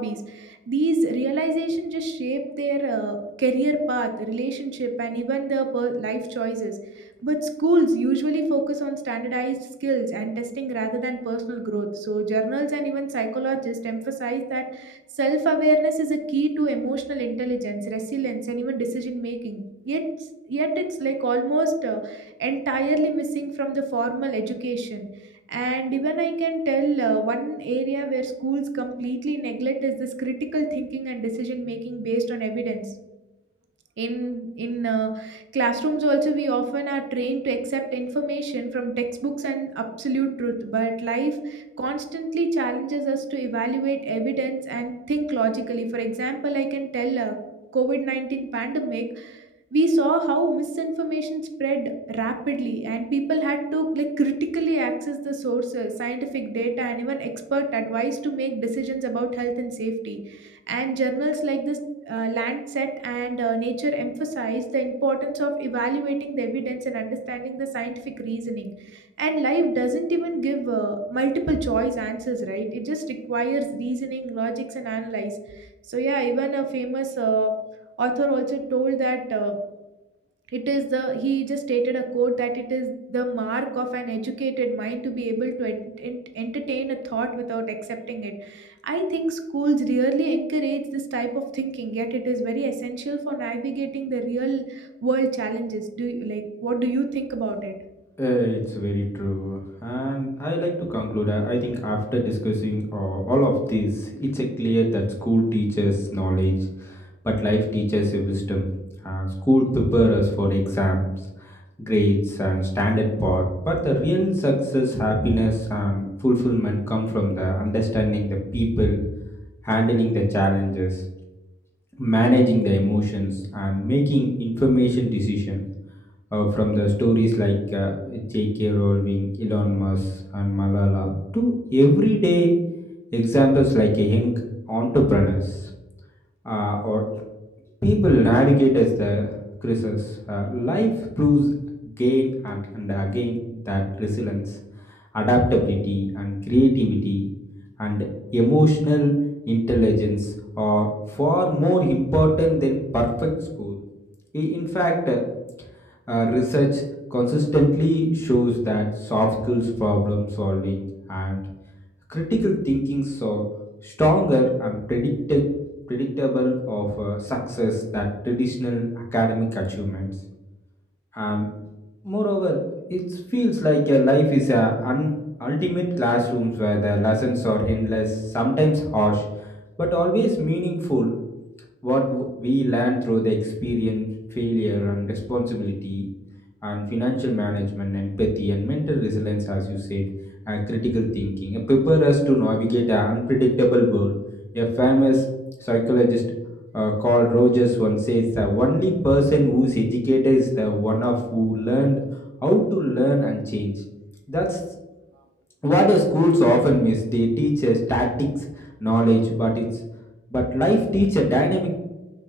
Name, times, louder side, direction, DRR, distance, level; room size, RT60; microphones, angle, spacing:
voice 1, 0.0-20.0 20.5-25.1 25.5-32.9 34.0-47.4 47.7-49.4 49.7-61.8 62.1-75.3 75.9-77.5 78.0-79.6 80.5-97.7, right 3 dB, 60° right, 7 dB, 0.4 m, -26 dB
voice 2, 98.2-107.0 107.2-108.7 109.0-111.0 111.8-119.0 119.6-121.0 122.0-125.6 126.3-132.5 133.1-134.3 134.7-135.7 136.4-137.0 137.8-139.3 139.6-141.5 141.8-144.6 145.1-147.3 147.8-149.2 149.5-153.8 154.3-155.2 156.1-156.8 157.1-161.4 162.1-163.4 163.8-165.4 165.9-170.1 171.1-171.5 172.0-172.6 172.9-175.1 175.4-179.3 179.8-181.1 181.8-186.1 186.6-190.0 190.5-194.1 194.5-195.2 195.6-196.2 196.7-202.0 202.4-203.8 204.3-204.6 205.6-209.7 210.3-211.8, equal, 10° left, 0 dB, 0.7 m, -21 dB
6.3 x 2.3 x 3.5 m, 1.0 s
head